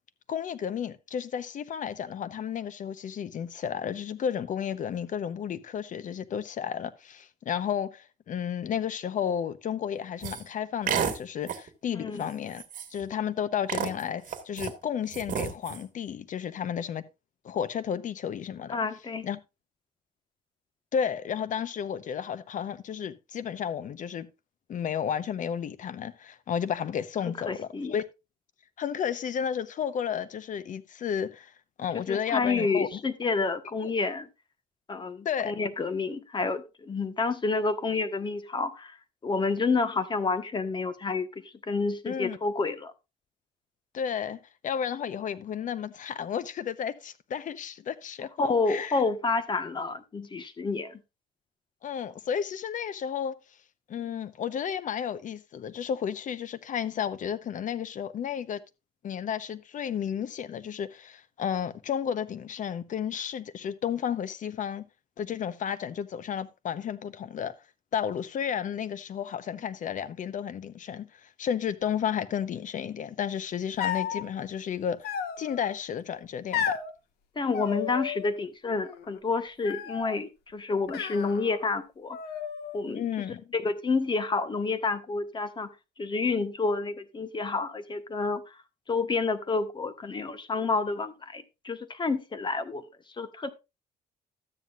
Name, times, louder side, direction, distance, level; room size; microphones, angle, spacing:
voice 1, 0.3-12.6 12.9-17.0 17.4-18.8 19.2-19.4 20.9-24.3 24.7-28.0 28.8-31.5 31.8-33.0 33.8-33.9 35.2-35.5 42.1-42.4 43.9-49.0 51.8-53.3 53.9-58.6 59.0-64.8 65.2-67.5 67.9-76.8 82.9-83.5, left 8 dB, 50° left, 1.0 m, -32 dB
sound 1, 10.2-10.4 10.9-11.2 11.5-11.7 12.2-12.3 12.6-13.1 13.7-14.7 15.1-15.8, right 8 dB, 50° right, 1.9 m, -31 dB
voice 2, 11.9-12.2 18.7-19.3 27.4-27.9 31.9-34.3 34.9-39.0 39.2-42.9 48.4-51.0 77.3-82.2 82.7-83.0 83.5-85.7 86.0-88.4 88.9-92.8 93.2-93.5, left 4 dB, 30° left, 1.4 m, -29 dB
sound 2, 73.8-74.2 75.0-75.7 76.5-76.9 77.5-78.4 78.6-79.2 79.6-80.2 80.9-81.8 82.1-82.9, left 8 dB, 70° left, 1.7 m, -34 dB
13.0 x 9.3 x 2.5 m
cardioid pair, 110°, 17 cm